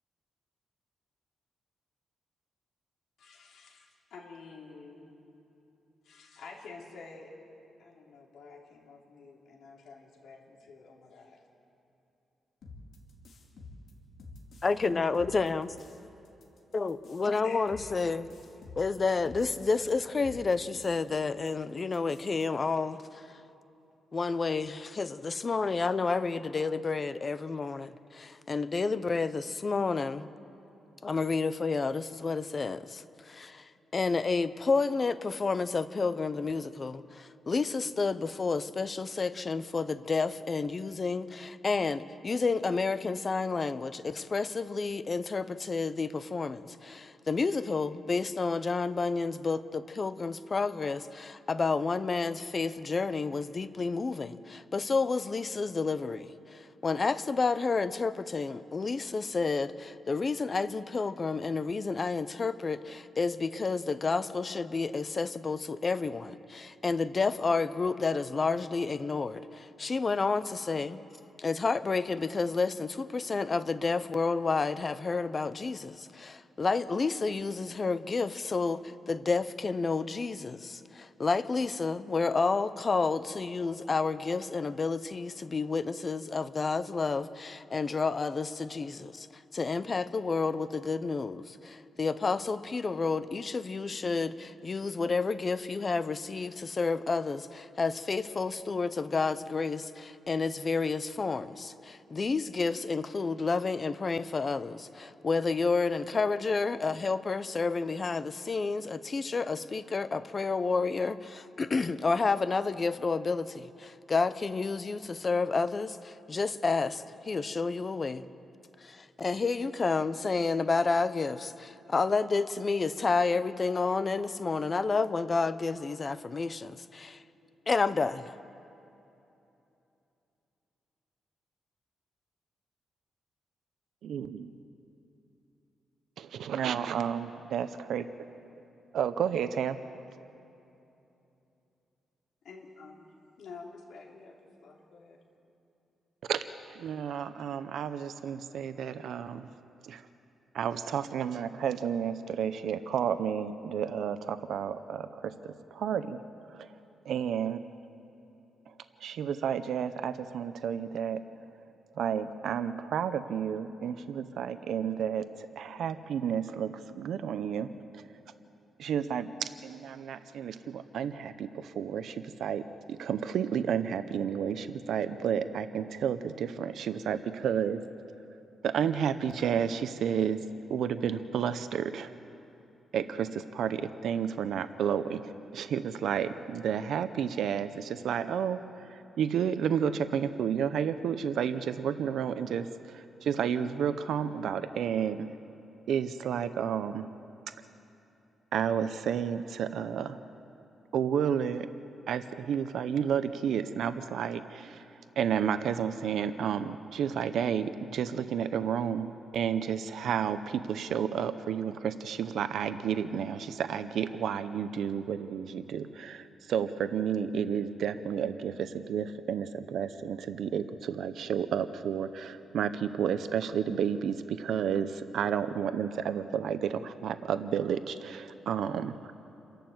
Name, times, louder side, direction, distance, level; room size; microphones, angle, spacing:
voice 1, 3.2-5.1 6.0-7.3 7.8-11.4 17.4-17.6 142.4-143.1 143.4-145.2, left 4 dB, 80° left, 3.1 m, -49 dB
sound 1, 12.6-14.9 15.1-16.0 16.2-19.9 20.2-21.2 21.5-21.6 21.8-22.4, left 2 dB, 65° left, 2.6 m, -50 dB
voice 2, 14.6-15.7 16.7-18.3 18.8-23.2 24.1-30.3 31.0-71.0 71.4-118.3 118.8-127.2 127.7-128.4, left 4 dB, 30° left, 0.6 m, -30 dB
voice 3, 134.0-134.5 136.2-138.1 138.9-139.8 146.3-146.4 146.7-149.5 149.8-150.0 150.5-156.2 156.5-156.7 157.1-157.6 159.0-161.2 162.0-165.3 165.6-167.7 168.8-177.8 178.6-180.4 180.7-182.1 182.9-195.3 195.9-197.1 198.5-200.2 200.9-201.7 202.1-204.8 205.2-229.0, right 8 dB, 80° right, 0.7 m, -31 dB
28.5 x 11.5 x 7.9 m
wide cardioid pair, 135°, 0 cm